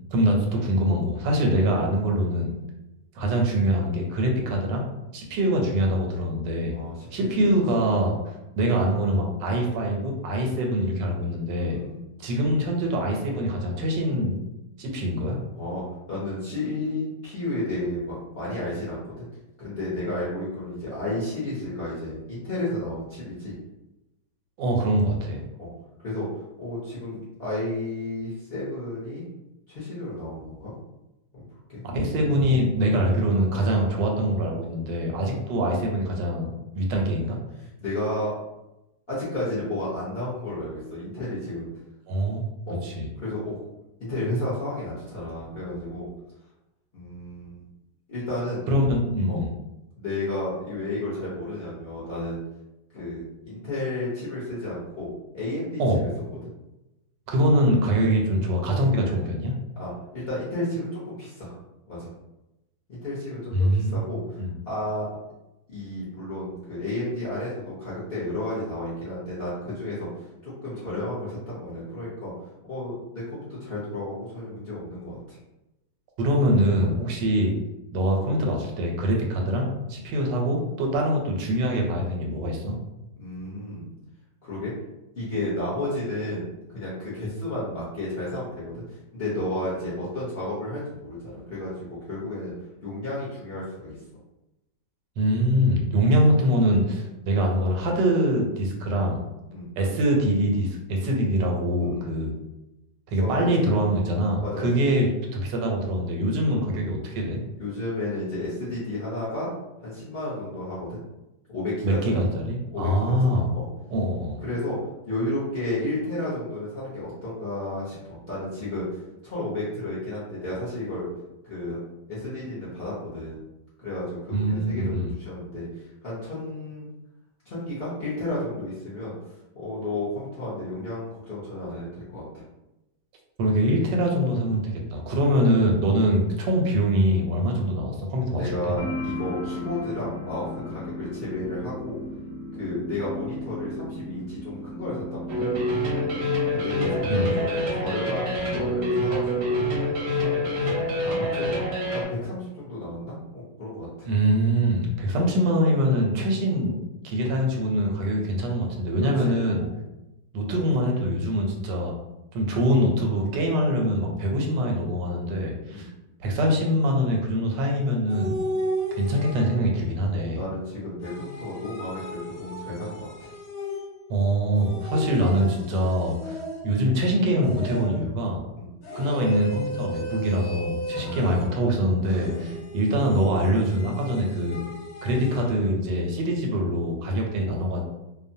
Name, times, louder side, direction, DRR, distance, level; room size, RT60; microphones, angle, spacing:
voice 1, 0.1-2.6 3.2-4.8 5.1-6.7 7.1-8.1 8.6-11.8 12.2-14.4 14.8-15.4 24.6-25.4 31.8-37.4 42.1-42.4 42.8-43.1 48.7-49.5 55.8-56.2 57.3-59.5 63.5-64.0 64.4-64.5 76.2-77.5 77.9-82.7 95.2-99.2 99.8-102.3 103.1-107.4 111.8-113.5 113.9-114.4 124.3-125.1 133.4-138.7 147.1-147.4 154.0-156.8 157.0-159.6 160.3-161.9 162.3-165.9 166.2-168.4 169.0-170.4 174.1-178.4 179.0-184.6 185.0-187.8, equal, 85° right, 0 dB, 1.3 m, -24 dB
voice 2, 6.7-7.6 11.7-12.0 15.5-15.8 16.1-19.3 19.6-23.5 25.6-25.7 26.0-26.3 26.6-29.2 29.7-30.7 31.3-31.4 31.7-31.8 37.8-38.4 39.1-41.7 42.7-42.8 43.2-43.6 44.0-46.1 46.9-47.6 48.1-48.6 49.3-49.5 50.0-52.4 52.9-55.8 56.4-56.5 59.8-61.6 61.9-62.1 62.9-64.4 64.7-65.1 65.7-72.3 72.7-75.4 83.2-83.9 84.4-84.7 85.1-92.5 92.8-93.9 99.5-99.7 101.8-102.1 103.2-103.6 104.4-104.8 106.5-106.7 107.6-109.5 109.8-111.0 111.5-112.3 112.7-113.1 113.5-113.7 114.4-114.8 115.1-118.9 119.2-121.1 121.4-121.8 122.1-123.4 123.8-126.9 127.4-129.1 129.5-132.4 138.3-142.0 142.5-145.5 146.5-149.6 150.1-150.5 151.0-151.6 151.9-154.1 159.2-159.3 159.6-159.7 165.7-165.9 170.1-173.1 178.6-178.7 180.9-181.8 182.2-182.5, left 1 dB, 50° left, -9 dB, 0.7 m, -32 dB
sound 1, 138.8-148.3, left 1 dB, 85° left, 0.3 m, -36 dB
sound 2, 145.3-152.0, left 1 dB, 65° right, 0.9 m, -26 dB
sound 3, 168.1-169.8 171.0-174.1 174.6-176.9 177.4-178.1 178.8-181.6 182.0-185.6, right 1 dB, 65° left, 1.1 m, -35 dB
2.8 x 2.1 x 2.6 m, 0.95 s
omnidirectional pair, 1.9 m